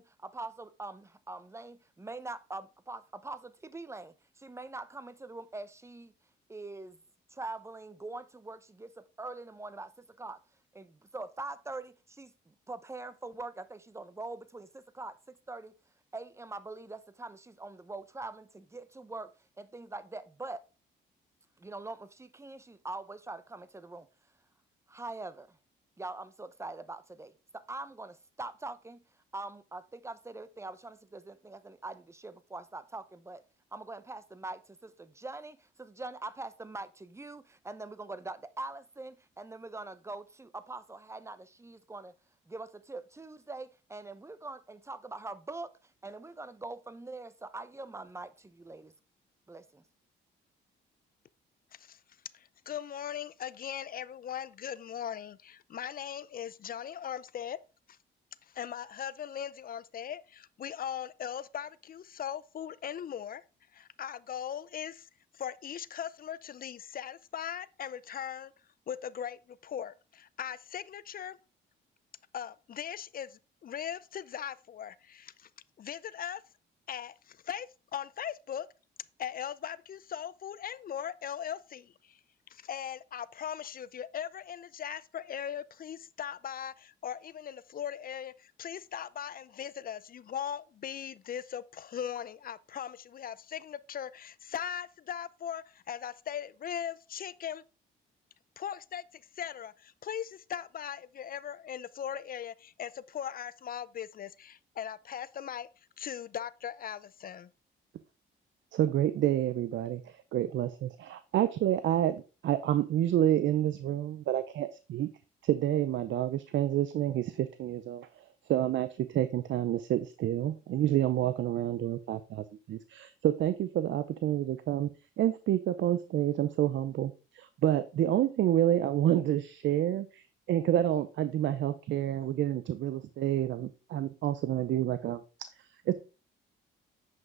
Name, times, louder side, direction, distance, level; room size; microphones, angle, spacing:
voice 1, 0.0-6.1 6.5-7.0 7.3-10.4 10.7-15.8 16.1-20.6 21.6-24.1 24.9-25.6 26.0-29.0 29.3-33.4 33.7-42.1 42.5-48.9 49.5-49.8, right 2 dB, 15° right, 0.8 m, -43 dB
voice 2, 52.3-57.6 58.5-63.4 63.7-65.1 65.3-68.5 68.9-71.4 72.3-75.5 75.8-76.4 76.9-78.7 79.2-82.2 82.5-97.6 98.6-105.7 106.0-107.5, left 9 dB, 45° left, 0.5 m, -39 dB
voice 3, 108.7-115.1 115.4-124.9 125.2-135.2 135.9-136.0, right 12 dB, 70° right, 0.6 m, -29 dB
9.4 x 5.4 x 3.7 m
cardioid pair, 90°, 20 cm